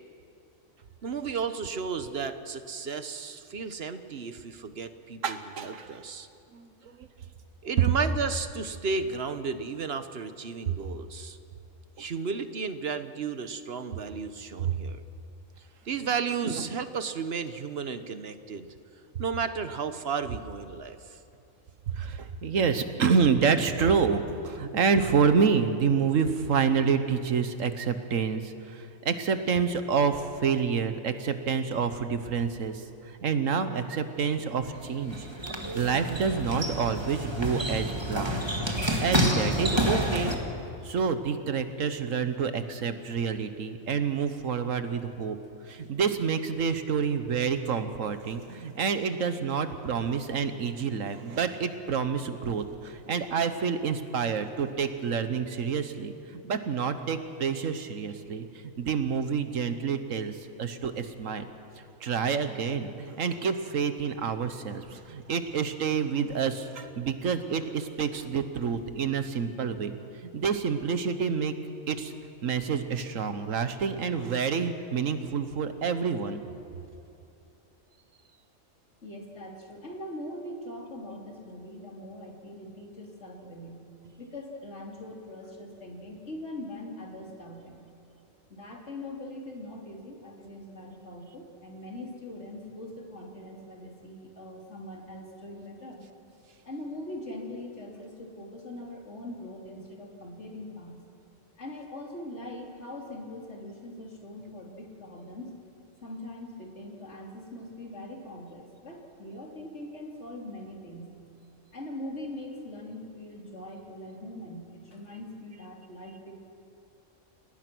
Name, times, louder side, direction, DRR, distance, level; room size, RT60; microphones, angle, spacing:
voice 1, 1.0-6.3 7.6-11.4 12.0-15.0 15.9-18.7 19.2-21.0 84.0-84.1, right 5 dB, 50° right, 10 dB, 1.2 m, -33 dB
voice 2, 5.2-6.0 6.5-6.7 7.0-7.1 7.8-7.9 10.7-10.8 12.0-12.1 14.6-14.7 16.4-16.6 21.9-35.3 35.7-38.4 39.0-40.3 40.8-45.4 45.7-61.5 62.0-70.0 70.2-71.5 71.9-72.1 72.4-76.4, right 6 dB, 75° right, 10 dB, 1.4 m, -28 dB
sound 1, 34.7-40.4, right 1 dB, 20° right, 1.9 m, -29 dB
voice 3, 79.0-83.8 84.2-87.8 88.5-96.0 96.6-101.0 101.6-105.6 106.0-111.1 111.7-116.3, left 1 dB, 60° left, -1 dB, 3.6 m, -42 dB
30.0 x 18.0 x 6.2 m, 2.6 s
omnidirectional pair, 1.4 m